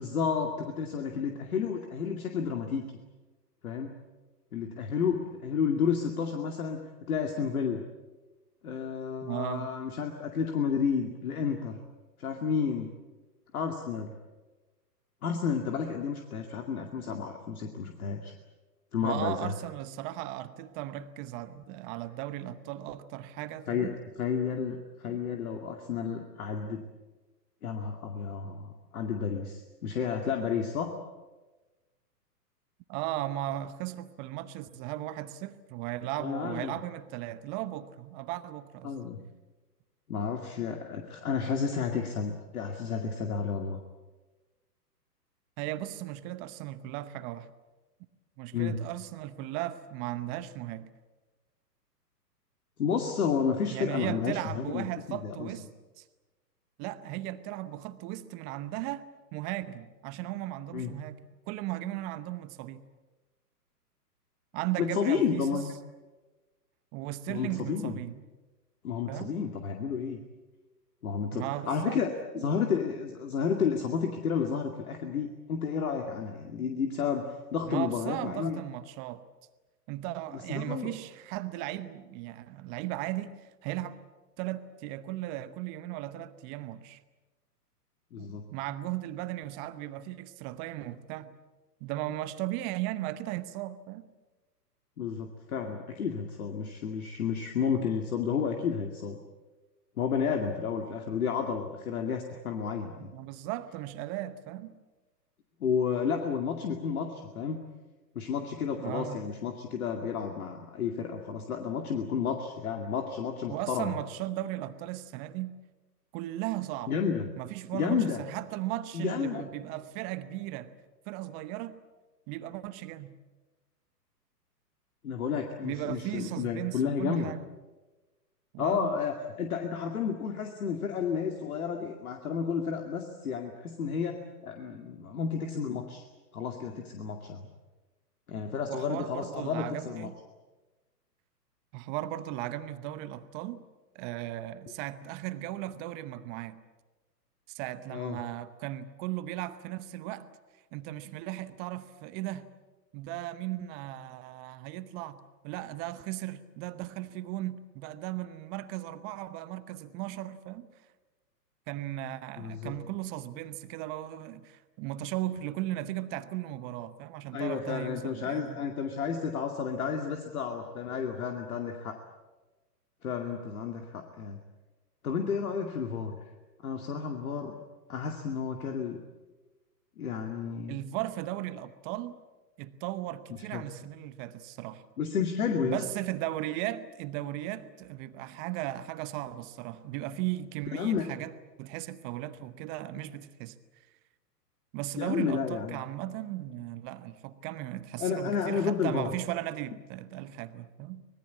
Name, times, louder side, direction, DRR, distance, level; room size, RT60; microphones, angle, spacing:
voice 1, 0.0-2.9 3.6-3.9 4.5-6.8 7.1-7.8 8.6-11.8 12.2-12.9 13.5-14.1 15.2-18.3 18.9-19.5 23.7-23.9 24.2-26.8 27.6-30.9 36.2-36.8 38.8-39.2 40.1-43.8 48.5-48.8 52.8-55.5 60.7-60.9 64.8-65.7 67.3-68.0 68.8-70.2 71.0-72.1 72.3-78.6 80.3-80.9 88.1-88.4 95.0-99.2 100.0-103.1 105.6-107.6 108.1-113.9 116.9-117.3 117.7-118.2 118.9-119.5 125.0-127.3 128.6-136.0 136.3-137.4 138.3-140.1 147.9-148.2 162.4-162.7 167.3-172.0 173.0-174.4 175.0-176.2 176.6-177.5 177.9-179.0 180.0-180.8 183.3-183.6 185.0-185.8 190.7-191.0 195.0-195.8 198.0-199.1, left 6 dB, 60° left, 4 dB, 2.4 m, -31 dB
voice 2, 9.2-9.7 19.0-24.0 25.1-25.2 32.9-39.0 45.6-47.5 48.4-50.9 53.7-55.7 56.0-56.1 56.8-59.0 59.3-62.9 64.5-65.6 66.9-68.3 69.1-69.3 71.3-72.0 72.3-72.4 77.7-79.2 79.9-84.0 84.4-87.0 88.2-91.4 91.8-94.0 103.0-104.7 108.8-109.3 113.5-115.5 116.1-116.9 117.4-120.7 121.1-121.8 122.3-123.2 125.6-127.4 128.5-129.0 138.7-140.2 141.7-143.6 143.9-146.6 147.5-150.3 150.7-152.5 152.9-160.7 161.7-168.6 180.7-182.1 182.6-184.8 185.6-193.5 194.7-201.0, right 14 dB, 20° right, 14 dB, 0.8 m, -36 dB
24.5 x 21.0 x 8.5 m, 1.2 s
figure-of-eight pair, 120°, 49 cm